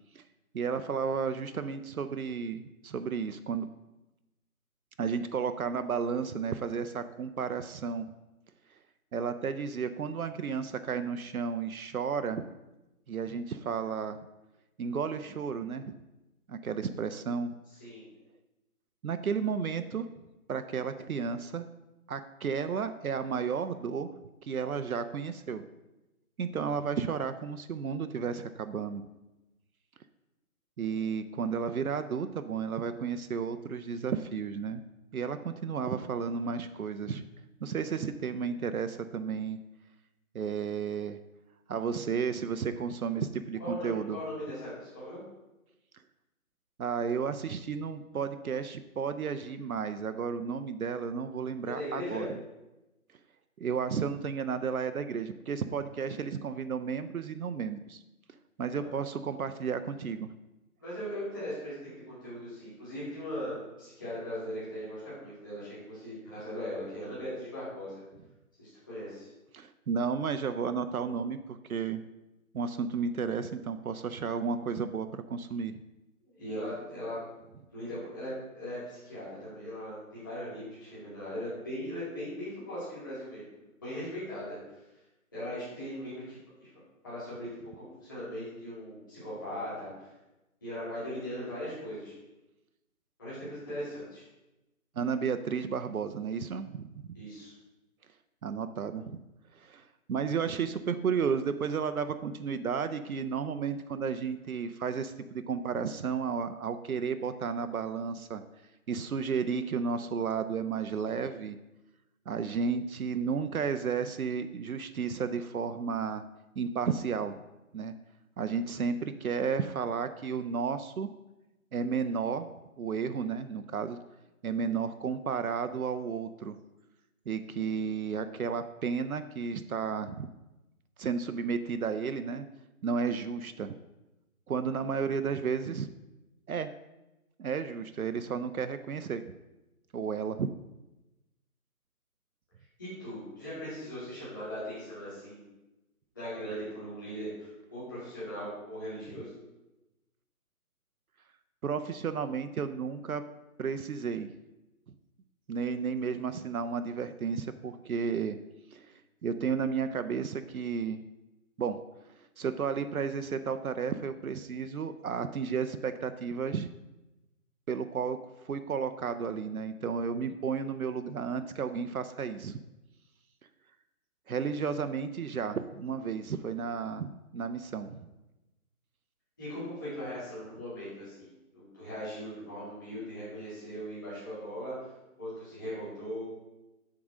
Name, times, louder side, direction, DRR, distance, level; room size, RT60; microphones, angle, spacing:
voice 1, 0.5-3.7 5.0-8.1 9.1-12.5 13.1-14.2 14.8-15.9 16.5-17.5 19.0-20.1 20.5-21.7 22.1-24.1 24.4-25.6 26.4-29.0 30.8-34.8 35.1-37.3 37.6-39.6 40.3-41.2 41.7-44.2 46.8-52.4 53.6-58.0 58.6-60.3 69.5-72.0 72.5-75.7 95.0-97.2 98.4-99.2 99.6-108.4 108.9-111.6 112.3-116.2 116.6-117.4 117.7-117.9 118.4-121.1 121.7-122.5 122.8-124.0 124.4-126.6 127.3-130.3 131.0-132.5 132.8-133.7 134.5-135.9 136.5-136.7 137.4-139.2 139.9-140.5 151.6-153.2 153.6-154.3 155.5-158.4 158.7-158.9 159.2-161.0 161.6-161.8 162.4-166.7 167.7-168.2 168.5-172.6 174.3-178.1, right 6 dB, 75° right, 10 dB, 0.6 m, -33 dB
voice 2, 43.6-45.2 51.7-52.3 58.7-59.0 60.8-68.0 68.6-69.3 76.2-77.2 77.7-84.6 85.3-86.7 87.0-90.1 90.6-92.1 93.2-94.2 97.1-97.5 142.8-145.5 146.1-149.3 179.4-184.9 185.2-186.3, equal, 15° left, -11 dB, 2.3 m, -39 dB
7.4 x 3.9 x 6.1 m, 0.99 s
hypercardioid pair, 180°, 43 cm